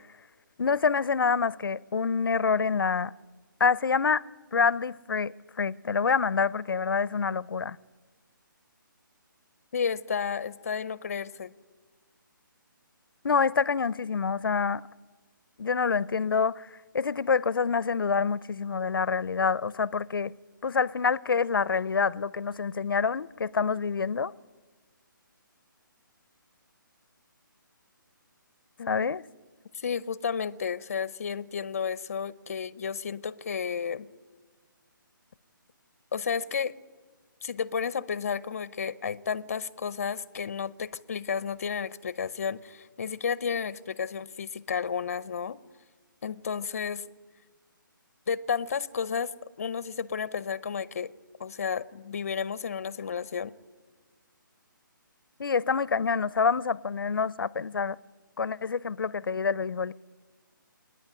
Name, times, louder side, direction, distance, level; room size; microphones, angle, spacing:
voice 1, 0.6-3.1 3.6-4.3 4.5-7.8 13.2-14.9 15.6-16.7 16.9-20.3 20.6-24.3 28.9-29.2 55.4-58.0 58.4-59.9, left 5 dB, 85° left, 0.6 m, -27 dB
voice 2, 9.7-11.5 28.8-28.9 29.7-34.1 36.1-36.7 37.4-45.6 46.2-47.0 48.3-49.3 49.6-51.1 51.4-53.5, left 6 dB, 45° left, 0.6 m, -32 dB
28.0 x 9.7 x 9.6 m
hypercardioid pair, 175°, 11 cm